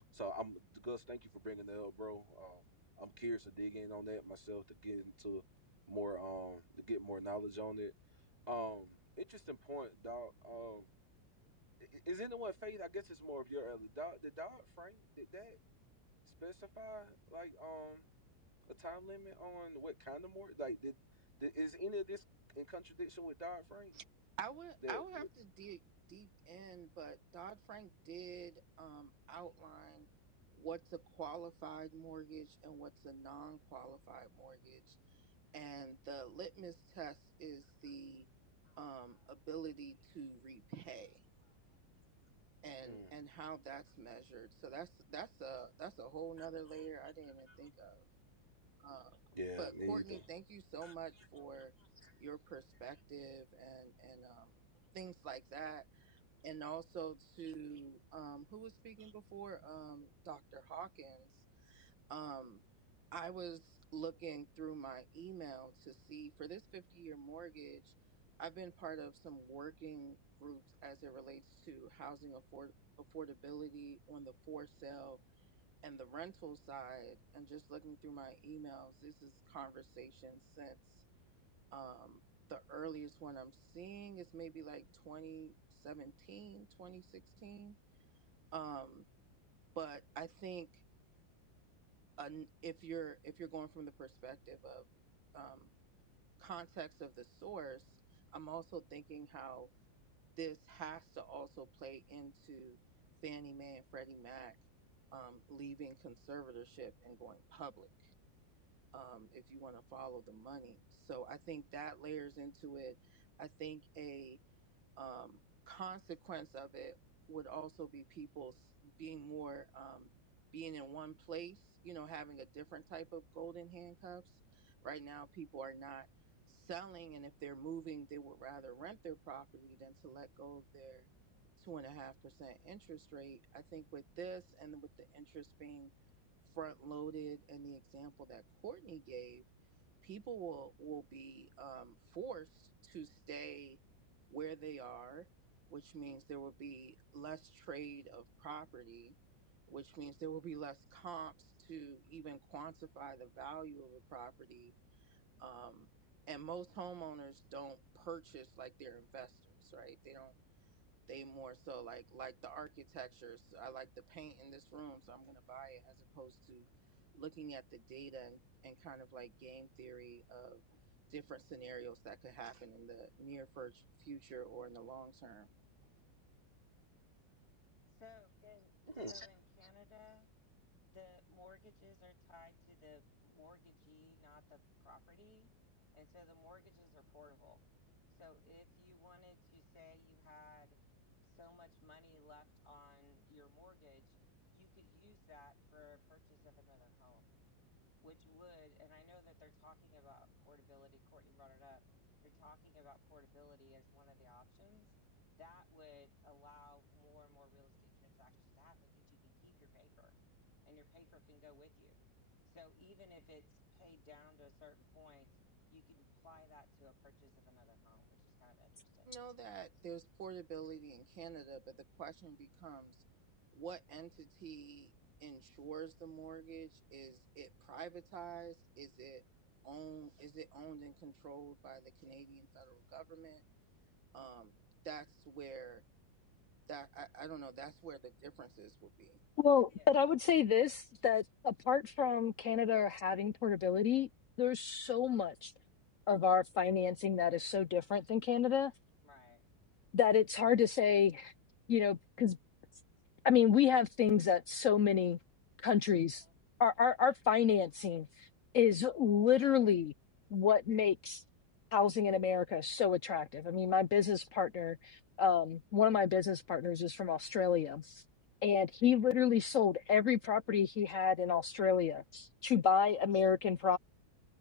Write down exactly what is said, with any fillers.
So I'm Gus. Thank you for bringing that up, bro. Um, I'm curious to dig in on that myself to get into more, um, to get more knowledge on it. Um, interesting point, dog. Um, is anyone faith? I guess it's more of your early. Dog, did Dodd Frank did that specify like um a time limit on what kind of more? Like, did, did is any of this in contradiction with Dodd Frank? I would I That would have to dig deep in, but Dodd-Frank did um, outline what's a qualified mortgage and what's a non-qualified mortgage, and the litmus test is the um, ability to repay and mm, and how that's measured. So that's that's a that's a whole nother layer I didn't even think of. Um, yeah, but me either. Courtney, thank you so much for your perspective and and um, things like that, and also to um, who was speaking before, um, Doctor Hawkins. Um, I was looking through my email to see for this fifty-year mortgage. I've been part of some working groups as it relates to housing afford- affordability on the for sale and the rental side, and just looking through my emails, this is conversation since um, the earliest one I'm seeing is maybe like twenty seventeen, twenty sixteen. Um, but I think an, if you're if you're going from the perspective of um, context of the source, I'm also thinking how this has to also play into Fannie Mae and Freddie Mac um, leaving conservatorship and going public, um, if you want to follow the money. So I think that layers into it. I think a um, consequence of it would also be people s- being more, um, being in one place, you know, having a different type of golden handcuffs. Right now, people are not selling, and if they're moving, they would rather rent their property than to let go of their two and a half percent interest rate. I think with this and with the interest being front loaded and the example that Courtney gave, people will will be um, forced to stay where they are, which means there will be less trade of property, which means there will be less comps to even quantify the value of a property. Um, and most homeowners don't purchase like they're investors, right? They don't. They more so like like the architecture. So I like the paint in this room, so I'm gonna buy it, as opposed to looking at the data and, and kind of like game theory of different scenarios that could happen in the near fur- future or in the long term. So in so mm, in Canada, the mortgages are tied to the mortgagee, not the property, and so the mortgages are portable. So if you wanted to say you had so much money left on your mortgage, you could use that for purchase of another home, which would, and I know that they're talking about portability. Courtney brought it up. They're talking about portability as one of the options. That would allow more and more real estate transactions to happen because you can keep your paper and your paper can go with you. So even if it's paid down to a certain point, you can apply that to a purchase of another home, which is kind of interesting. I know that there's portability in Canada, but the question becomes, what entity insures the mortgage? Is it privatized? Is it owned? Is it owned and controlled by the Canadian federal government? Um, that's where that I, I don't know. That's where the differences would be. Well, Yeah. but I would say this, that apart from Canada having portability, there's so much of our financing that is so different than Canada Right. that it's hard to say, you know, because I mean, we have things that so many countries, our, our, our financing is literally what makes housing in America so attractive. I mean, my business partner, um, one of my business partners is from Australia, and he literally sold every property he had in Australia to buy American property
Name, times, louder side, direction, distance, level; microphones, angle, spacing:
voice 1, 0.1-2.6 3.0-5.4 5.9-7.9 8.5-10.9 11.9-15.6 16.4-18.1 18.7-21.0 21.4-22.2 22.5-24.0 24.8-25.3 42.8-43.1 46.4-46.5 47.5-47.6 49.3-50.2 50.8-50.9 52.0-52.1 178.9-179.3, equal, 20° right, 3.5 m, -44 dB
voice 2, 24.4-25.8 26.1-30.1 30.5-35.0 35.5-38.3 38.8-41.2 42.6-48.1 48.8-49.2 49.6-51.7 52.2-54.6 54.9-55.8 56.4-61.3 61.6-62.6 63.1-67.9 68.4-72.7 73.1-75.2 75.8-80.8 81.7-82.2 82.5-87.8 88.5-89.0 89.8-90.8 92.2-94.9 95.3-95.7 96.4-97.9 98.3-99.7 100.4-102.8 103.2-104.6 105.1-108.1 108.9-114.4 115.0-115.4 115.7-117.0 117.3-118.7 119.0-120.1 120.5-124.2 124.5-126.1 126.5-131.1 131.6-135.9 136.6-139.4 140.0-143.8 144.3-145.3 145.7-149.1 149.7-154.7 155.1-155.9 156.3-160.3 161.1-166.7 167.1-170.6 171.1-175.5 219.1-223.0 223.5-224.9 225.2-229.2 229.6-233.4 234.1-234.5 234.8-235.8 236.7-239.2, right 7 dB, 75° right, 2.2 m, -48 dB
voice 3, 177.9-180.3 180.9-185.5 185.9-187.6 188.1-190.8 191.2-194.2 194.5-197.2 198.0-201.8 202.2-205.0 205.4-210.2 210.7-212.0 212.5-215.3 215.7-219.1 219.7-219.8 239.7-240.0 249.0-249.4 256.2-256.3 257.8-257.9, left 4 dB, 50° left, 5.1 m, -61 dB
voice 4, 239.4-244.1 244.4-245.5 246.1-248.7 249.9-251.3 251.7-252.4 253.2-255.2 255.6-256.2 256.6-258.3 258.5-259.9 260.3-261.2 261.7-268.0 268.4-273.8, left 8 dB, 70° left, 0.7 m, -30 dB
omnidirectional pair, 2.1 m